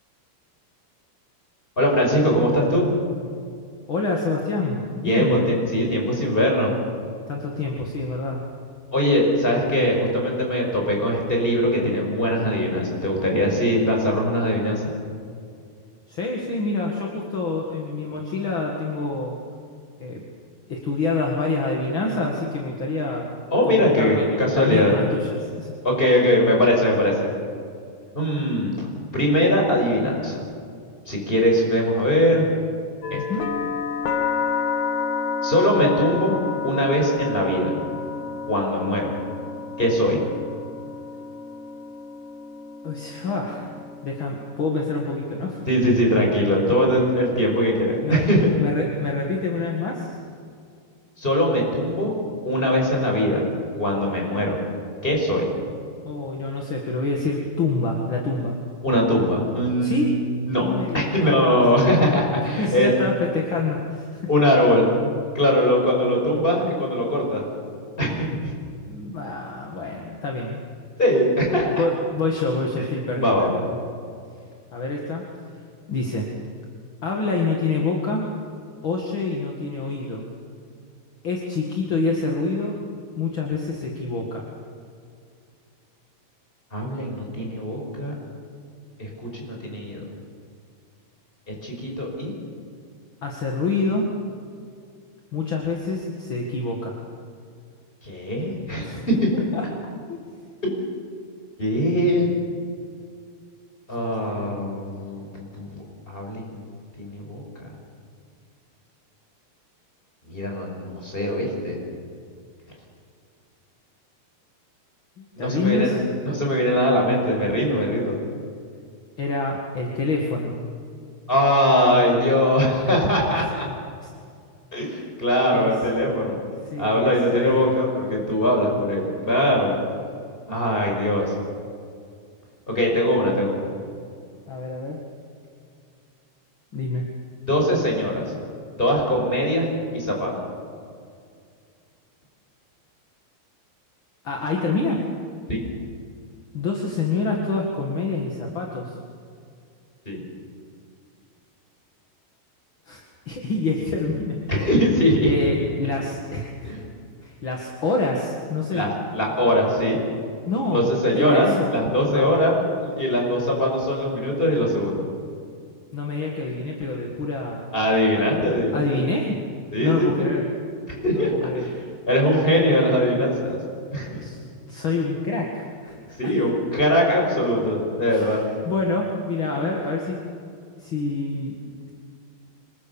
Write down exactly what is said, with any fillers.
Hola Francisco, ¿cómo estás tú? Hola Sebastián, Tiempo, bien, ti- sí, tiempo sin vernos. tanto tiempo, sí, es verdad. Oye, ¿sabes qué? Justamente me topé con este libro que tiene buenas adivinanzas. ¿Te gustaría así lanzarnos unas adivinanzas? Sí, sí, mira, yo justo en mi mochila tengo eh, estudiadas varias adivinanzas, así que me gustaría Oh, mira, qué contestarle las mías a casualidad. las tuyas. Ok, ok, me parece, me parece. Mm, primera adivinanza. Si quieres, vamos a ver esta. Solo me tumbo una vez en la vida, cuando muero. ¿Qué soy? Uy, ah, déjame, puedo pensar un poquito, ¿no? Sí, sí, sí, tranquilo. Todo el el tiempo que quieras. ¿Me, me, re- me repites una vez más? Solo me tumbo una vez en la vida, cuando me muero. ¿Qué soy? Uy, no, no sé, pero voy a decir tumba, la tumba. Una tumba. ¿Sí? Mm, no, No, me equivoqué. Ah, no. pensé que Es estaba festejando. un árbol. Claro, lo- cuando lo tumbas es cuando lo cortas. Ah, bueno, está bien. Sí. Voy, voy yo, voy yo, sí, perdí, Va, va, perdí. va. A ver esta. Dice, habla y no tiene boca, oye y no tiene oído. Es chiquito y hace ruido, muchas veces se equivoca. Habla y no tiene boca, escucha y no tiene oído. Es chiquito y Hace ruido, muchas veces se equivoca. ¿qué? ¿Qué? Ah, habla y no tiene boca. Mira, no, no sé, ¿oíste? ¿Te No se me viene, na- rindes? no se me viene nada a la mente, me rindo, me rindo. Era el teléfono. Ay, Dios. Claro, el Es, teléfono. sí, Habla y no es, tiene boca porque tú hablas por él. Claro. Ay, Dios. Ok, tengo una, tengo una. a ver, a ver, dime. Doce señoras, todas con medias y zapatos. Ah, ¿ahí termina? Sí, Doce señoras todas con medias y zapatos. sí. Y ahí termina. Sí. Eh, las, las horas, no sé. Las, las horas, sí. Doce No, ¿qué era señoras, eso? las doce No, horas y las dos zapatos son los minutos y los segundos. no me digas que adiviné, pero de pura... Adivinaste, adivinaste. ¿Adiviné? No Sí, lo sí, puedo sí. creer. No lo puedo creer. Eres un genio de las adivinanzas. S- Soy un crack. Sí, un crack absoluto, de verdad. Bueno, mira, a ver, a ver si, si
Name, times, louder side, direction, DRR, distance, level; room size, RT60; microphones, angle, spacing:
voice 1, 1.8-2.9 5.0-6.7 8.9-14.8 23.5-24.9 25.8-27.3 28.1-28.9 29.1-30.4 31.1-32.5 33.1-33.2 35.4-36.3 36.6-37.7 38.5-39.1 39.8-40.2 45.7-48.5 51.2-52.1 52.4-53.4 53.8-54.6 55.0-55.5 58.8-60.7 60.9-62.9 64.3-64.9 65.3-67.4 68.0-68.5 71.0-71.8 72.8-72.9 73.2-73.6 86.7-88.1 89.0-90.0 91.5-92.3 98.0-99.3 100.6-100.7 101.6-102.3 103.9-105.3 105.6-106.6 107.0-107.7 110.3-111.8 115.4-118.2 121.3-123.7 124.7-126.4 126.8-129.8 130.5-131.3 132.7-133.7 137.5-138.2 138.8-140.3 145.5-145.6 150.1-150.2 154.5-155.3 156.6-156.8 158.7-160.0 160.7-162.6 162.8-165.0 167.7-169.1 169.7-170.3 170.9-171.7 172.1-173.6 173.9-174.2 176.2-178.4, equal, 15° left, 0 dB, 5.4 m, -21 dB
voice 2, 3.9-5.4 7.3-8.4 16.1-19.4 20.0-20.2 20.7-23.3 23.6-24.3 24.5-25.7 33.1-33.5 42.8-43.7 44.0-45.6 46.7-47.0 48.0-48.3 48.6-50.2 56.1-58.6 59.8-60.1 60.6-61.6 62.6-64.3 68.9-70.6 71.8-73.7 74.7-75.3 75.9-76.3 77.0-78.3 78.8-80.2 81.2-82.8 83.2-84.4 93.2-94.1 95.3-96.9 98.8-99.1 99.3-99.7 100.1-100.2 104.0-104.6 115.2-116.0 119.2-120.5 124.0-124.1 125.5-125.7 126.7-127.7 134.5-135.0 136.7-137.1 144.2-145.0 146.5-149.0 152.9-154.4 155.2-156.7 157.2-158.9 160.5-161.7 162.1-162.4 165.9-167.7 168.1-168.2 168.7-169.4 169.8-170.5 171.1-171.7 174.2-174.4 174.7-176.3 178.1-180.2 180.8-181.5, left 3 dB, 40° left, 0 dB, 2.1 m, -27 dB
sound 1, 33.0-46.9, left 5 dB, 65° left, 3.1 m, -31 dB
26.0 x 21.0 x 7.1 m, 2.3 s
omnidirectional pair, 4.6 m